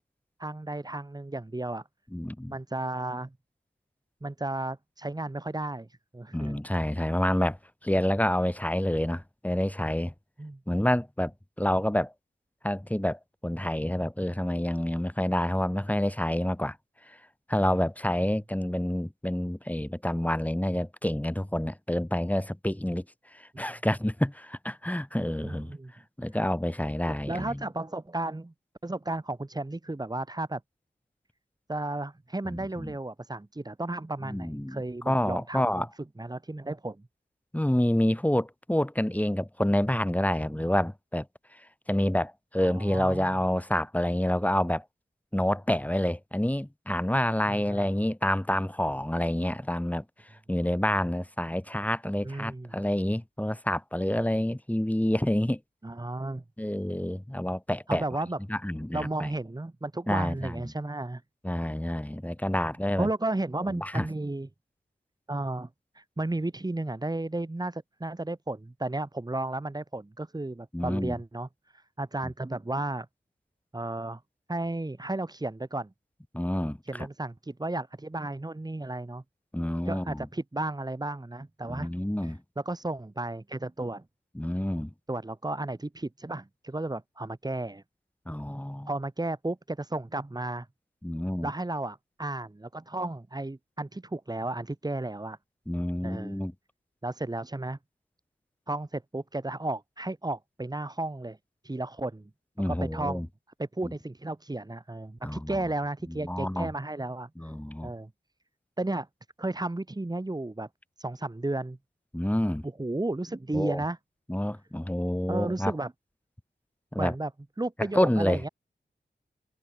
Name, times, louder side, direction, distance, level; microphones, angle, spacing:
voice 1, 0.4-1.8 2.5-3.3 4.2-5.9 6.1-6.6 10.4-10.6 23.5-23.7 25.4-25.9 27.1-28.5 28.8-30.6 31.7-35.9 36.2-37.0 42.6-43.4 47.5-48.0 52.2-52.8 55.8-56.4 57.9-58.4 58.9-61.2 63.0-64.5 65.3-65.7 65.9-73.1 73.7-74.2 74.5-75.9 76.8-79.2 79.8-81.9 82.2-84.0 85.1-87.8 88.9-90.7 91.4-95.4 96.0-96.5 97.0-97.8 98.7-101.4 101.6-102.3 102.7-103.2 103.6-107.3 107.8-108.1 108.8-109.1 109.4-110.7 111.0-111.8 112.6-114.0 115.3-115.9 117.0-117.3 117.6-118.5, right 2 dB, 20° right, 1.4 m, -33 dB
voice 2, 2.1-2.6 6.3-7.6 7.8-10.1 10.7-11.3 11.6-12.1 12.6-16.8 17.1-17.2 17.5-23.0 23.3-25.7 26.2-27.6 32.8-33.0 34.2-35.9 37.5-41.3 41.9-44.8 45.3-50.0 50.5-55.6 56.6-58.0 58.5-59.3 60.1-60.6 61.4-63.1 63.8-64.1 70.7-71.2 76.3-77.1 79.5-80.3 81.7-82.4 84.4-84.9 88.3-88.9 91.0-91.5 95.7-96.5 102.6-103.3 103.8-103.9 105.2-105.6 106.2-106.7 107.4-107.9 112.1-112.7 113.5-113.8 114.3-115.7 116.9-117.1 117.9-118.4, left 1 dB, 10° left, 1.9 m, -28 dB
wide cardioid pair, 80°, 19 cm